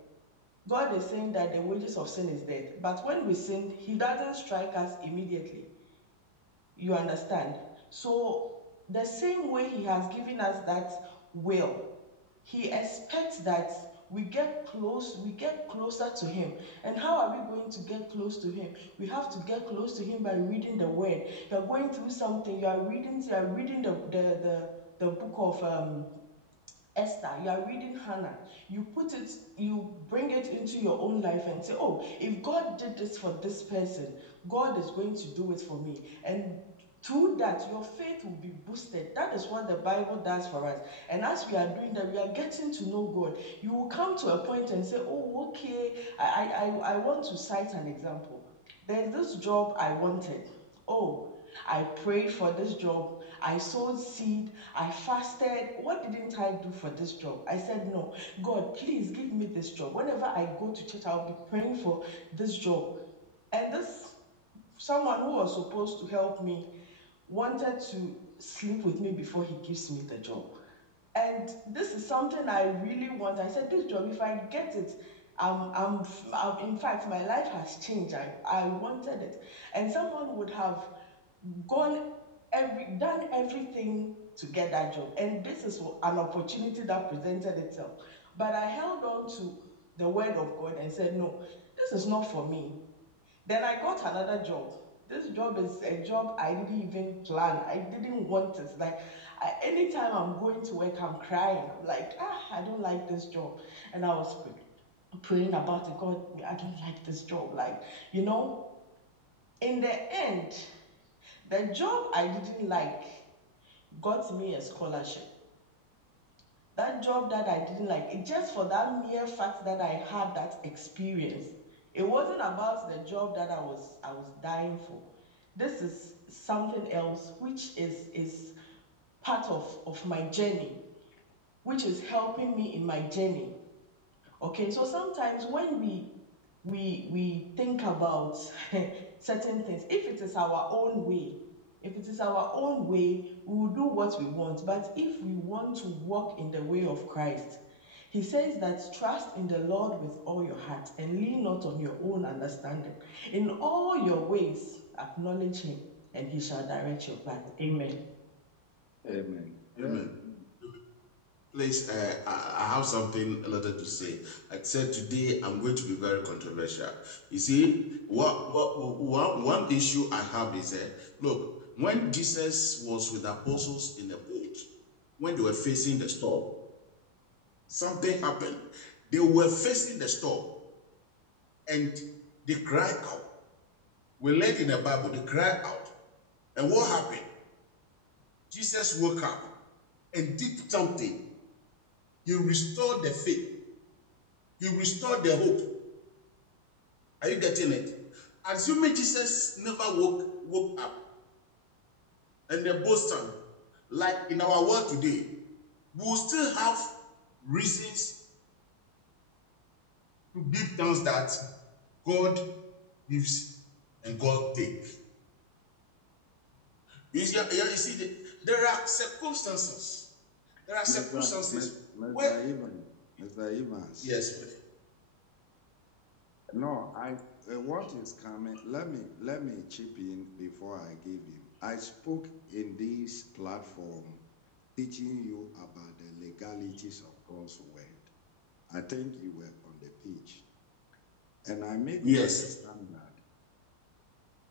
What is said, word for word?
God is saying that the wages of sin is death. But when we sin, he doesn't strike us immediately. You understand? So the same way he has given us that will, he expects that we get close, we get closer to him. And how are we going to get close to him? We have to get close to him by reading the word. You're going through something, you are reading, you are reading the, the, the, the book of um, Esther, you are reading Hannah. You put it, you bring it into your own life and say, oh, if God did this for this person, God is going to do it for me. And through that, your faith will be boosted. That is what the Bible does for us. And as we are doing that, we are getting to know God. You will come to a point and say, oh, okay, I, I, I want to cite an example. There's this job I wanted. Oh, I prayed for this job. I sowed seed. I fasted. What didn't I do for this job? I said, no, God, please give me this job. Whenever I go to church, I'll be praying for this job. And this, someone who was supposed to help me, wanted to sleep with me before he gives me the job. And this is something I really want. I said, this job, if I get it, I'm, I'm, I'm, in fact, my life has changed. I, I wanted it. And someone would have gone, every, done everything to get that job. And this is an opportunity that presented itself. But I held on to the word of God and said, no, this is not for me. Then I got another job. This job is a job I didn't even plan. I didn't want it. Like, I, anytime I'm going to work, I'm crying. I'm like, ah, I don't like this job. And I was praying about it. God, I don't like this job. Like, you know, in the end, the job I didn't like got me a scholarship. That job that I didn't like, it just for that mere fact that I had that experience. It wasn't about the job that I was I was dying for. This is something else which is, is part of, of my journey, which is helping me in my journey. Okay, so sometimes when we we we think about certain things, if it is our own way, if it is our own way, we will do what we want. But if we want to walk in the way of Christ, he says that trust in the Lord with all your heart and lean not on your own understanding. In all your ways, acknowledge him and he shall direct your path. Amen. Amen. Amen. Please, uh, I have something a little to say. Like I said, today I'm going to be very controversial. You see, what, what, one, one issue I have is, uh, look, when Jesus was with the apostles in the boat, when they were facing the storm, something happened. They were facing the storm and they cried out. We read in the Bible, they cried out. And what happened? Jesus woke up and did something. He restored the faith. He restored the hope. Are you getting it? Assuming Jesus never woke, woke up and the boat sank, like in our world today, we will still have reasons to give thanks that God gives and God takes. You see, you see the, there are circumstances. There are circumstances. Mister Ivan, Mister Evans. Yes. No, I. Uh, what is coming? Let me let me chip in before I give him. I spoke in this platform, teaching you about the legalities of God's word. I think you were on the page, and I made yes. you understand that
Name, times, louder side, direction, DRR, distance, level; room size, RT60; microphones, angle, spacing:
voice 1, 0.7-5.6 6.8-7.5 7.9-8.3 8.9-11.8 12.5-13.8 14.1-24.7 25.0-26.1 27.0-36.6 37.0-48.4 48.9-50.5 50.9-51.2 51.5-62.8 63.5-64.1 64.8-68.1 68.4-70.4 70.7-70.8 71.1-80.9 81.4-82.0 82.5-84.1 84.4-89.5 90.0-92.8 93.5-94.7 95.1-104.5 105.2-108.5 109.6-110.8 111.2-113.2 113.7-115.2 116.8-120.5 120.7-121.4 121.9-125.0 125.6-128.7 129.2-130.7 131.6-133.5 134.4-136.0 136.6-141.3 141.8-143.2 143.5-147.4 147.8-154.6 155.0-155.8 156.1-157.9, equal, 35° right, -1 dB, 0.4 m, -32 dB
voice 2, 159.0-160.5 173.3-173.6 175.3-175.4 220.9-222.9 223.2-224.1 226.5-234.2 234.8-238.0 238.7-240.4 241.4-243.1, left 8 dB, 90° left, 9 dB, 1.7 m, -39 dB
voice 3, 161.5-167.8 168.1-171.4 171.8-174.6 175.2-176.4 177.7-180.4 181.7-181.9 182.4-183.2 184.2-185.8 186.6-187.2 188.5-189.4 190.1-191.1 192.3-193.4 194.6-195.5 197.2-197.8 198.1-200.1 200.4-200.9 202.5-203.3 203.9-205.2 205.9-206.9 207.4-208.1 210.3-211.4 212.1-212.4 213.1-213.4 214.0-214.9 216.9-220.0 220.7-221.7 222.1-222.4 224.0-224.3 242.0-242.4, left 5 dB, 45° left, 3 dB, 1.0 m, -29 dB
16.0 x 5.5 x 4.0 m, 1.0 s
omnidirectional pair, 2.4 m